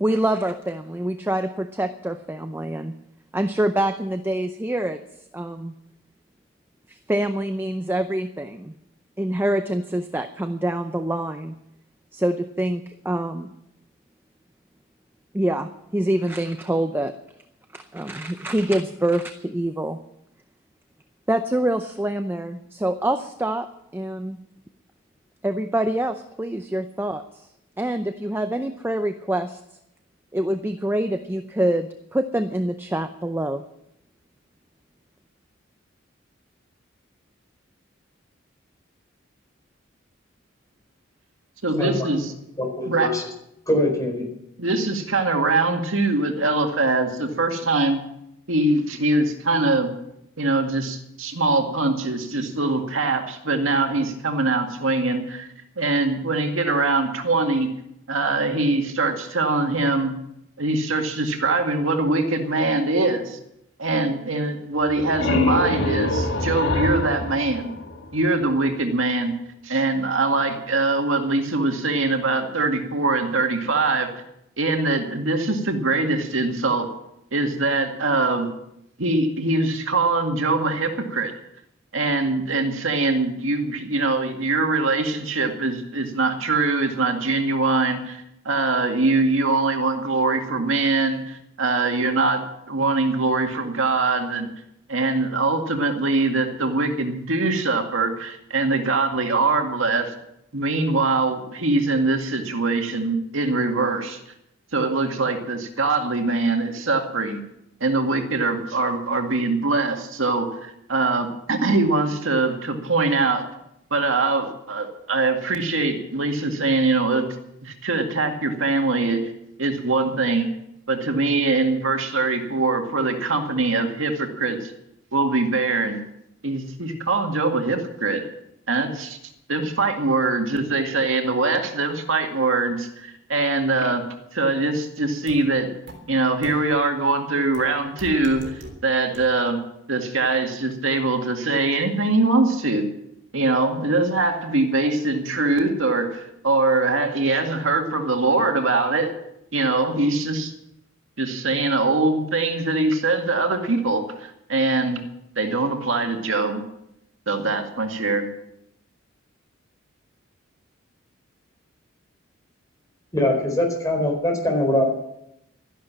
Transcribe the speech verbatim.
we love our family. We try to protect our family. And I'm sure back in the days here, it's um, family means everything. Inheritances that come down the line. So to think, um, yeah, he's even being told that um, he gives birth to evil. That's a real slam there. So I'll stop, and everybody else, please, your thoughts. And if you have any prayer requests, it would be great if you could put them in the chat below. So this is, right, go ahead, Candy. This is kind of round two with Eliphaz. The first time he, he was kind of, you know, just small punches, just little taps, but now he's coming out swinging. And when he get around twenty, uh, he starts telling him, he starts describing what a wicked man is. And, and what he has in mind is, Job, you're that man. You're the wicked man. And I like uh, what Lisa was saying about thirty-four and thirty-five, in that this is the greatest insult, is that um, he he was calling Job a hypocrite and and saying, you you know, your relationship is, is not true, it's not genuine, uh, you, you only want glory for men, uh, you're not wanting glory from God, and and ultimately that the wicked do suffer and the godly are blessed. Meanwhile, he's in this situation in reverse. So it looks like this godly man is suffering and the wicked are, are, are being blessed. So um, he wants to, to point out, but uh, I appreciate Lisa saying, you know, to attack your family is one thing. But to me, in verse thirty-four, for the company of hypocrites will be barren. He's, he's calling Job a hypocrite. And it's, them's fighting words, as they say in the West, them's fighting words. And uh, so I just, just see that, you know, here we are going through round two, that uh, this guy's just able to say anything he wants to. You know, it doesn't have to be based in truth, or, or he hasn't heard from the Lord about it. You know, he's just, just saying old things that he said to other people, and they don't apply to Job. So that's my share. Yeah, because that's kind of that's kind of what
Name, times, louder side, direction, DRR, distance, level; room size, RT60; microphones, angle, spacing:
voice 1, 0.0-2.9 3.3-5.0 5.3-5.7 6.9-8.7 9.2-11.5 12.1-13.5 15.3-17.1 17.7-20.0 21.3-24.4 25.4-27.5 27.8-29.6 30.3-33.6, right 1 dB, 10° right, 8 dB, 0.6 m, -25 dB
voice 2, 41.6-42.3 42.9-43.1 44.6-48.0 48.5-49.9 50.4-55.5 55.8-57.7 58.1-60.1 60.6-63.4 63.8-67.7 68.1-69.3 69.6-74.1 74.6-76.9 77.3-78.5 79.0-81.3 81.9-92.4 92.7-94.5 94.9-100.1 100.5-104.2 104.7-107.4 107.8-113.4 113.9-117.3 117.6-119.3 119.6-120.5 120.9-124.7 125.1-126.0 126.4-128.2 128.7-129.2 129.5-134.0 134.3-135.7 136.1-139.6 139.9-142.8 143.3-149.1 149.5-150.5 151.2-155.0 155.4-156.6 157.3-158.3, right 3 dB, 90° right, 4 dB, 2.1 m, -22 dB
voice 3, 42.6-43.2 43.7-44.2 163.1-164.8, left 1 dB, 15° left, 2 dB, 4.7 m, -22 dB
sound 1, 64.8-68.5, left 2 dB, 65° left, 1.7 m, -25 dB
sound 2, 135.3-135.4 135.9-136.0 136.4-136.5 137.5-137.6 138.0-138.7 139.1-139.2, right 1 dB, 60° right, 3.6 m, -37 dB
13.0 x 11.0 x 7.5 m, 0.80 s
head